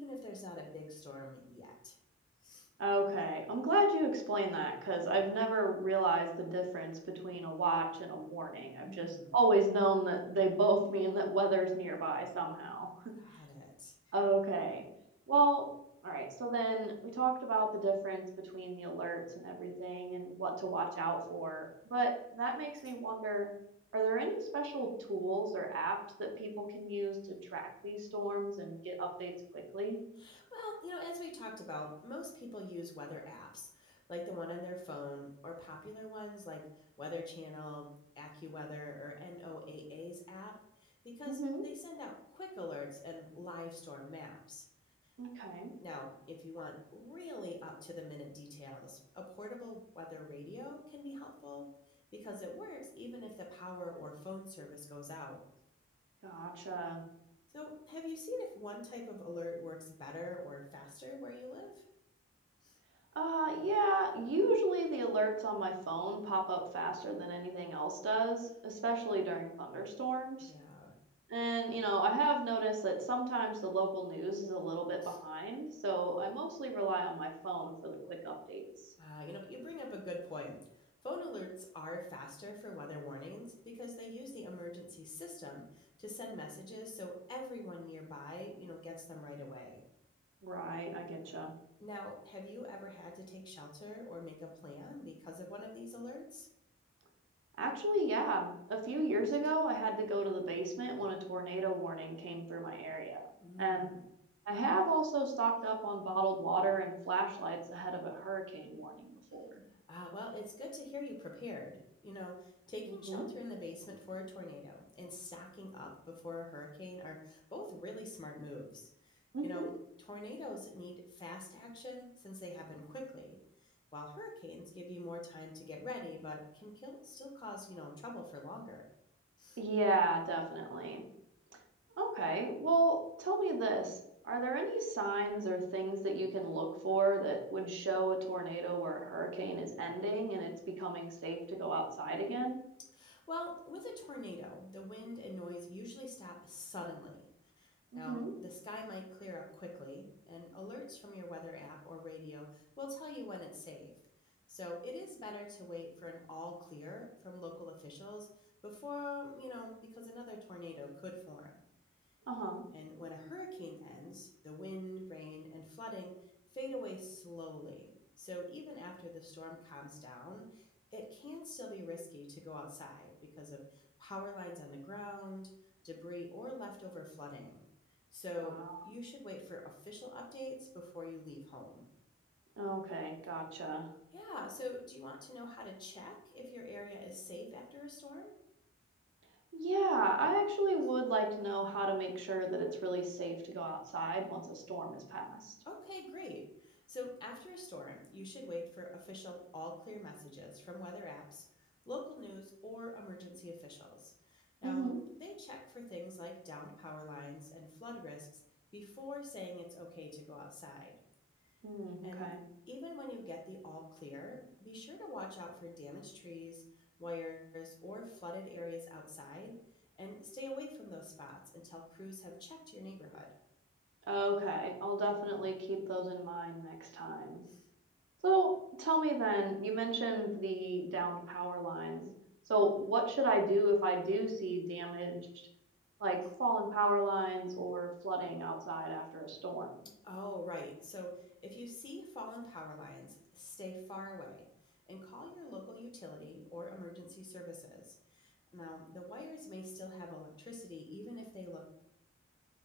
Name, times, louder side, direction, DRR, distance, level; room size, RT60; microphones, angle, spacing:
voice 1, 0.0-2.0 2.4-2.7 8.8-9.4 13.2-14.1 30.2-44.7 45.8-55.4 57.5-61.8 62.6-62.8 70.4-71.0 75.0-75.2 79.0-89.8 91.8-96.5 103.4-104.0 109.7-119.7 120.0-123.4 123.6-128.8 129.4-129.6 142.9-147.2 147.6-153.9 154.5-158.3 158.6-161.6 162.7-167.9 168.2-175.5 175.8-177.6 178.1-181.8 184.1-188.3 195.6-201.4 201.9-208.4 208.7-211.0 212.0-212.3 212.7-216.6 217.0-219.6 220.0-223.3 227.4-227.7 232.8-232.9 240.0-244.5 244.9-251.7, left 2 dB, 25° left, 2 dB, 0.4 m, -46 dB
voice 2, 2.8-13.1 14.1-14.8 15.3-15.7 16.0-23.5 23.9-30.0 41.3-41.6 45.2-45.7 56.2-57.0 63.2-70.5 71.3-78.6 90.4-91.5 97.6-103.3 103.6-103.9 104.5-109.6 112.9-113.3 119.3-119.7 129.6-131.0 132.0-142.6 147.9-148.3 162.3-162.6 178.6-178.8 182.6-183.9 189.5-195.5 204.6-205.0 211.6-212.4 224.1-227.4 228.2-228.5 228.8-232.1 232.5-235.5 236.0-239.9, right 2 dB, 85° right, 3 dB, 0.5 m, -34 dB
2.4 x 2.1 x 3.0 m, 0.78 s
head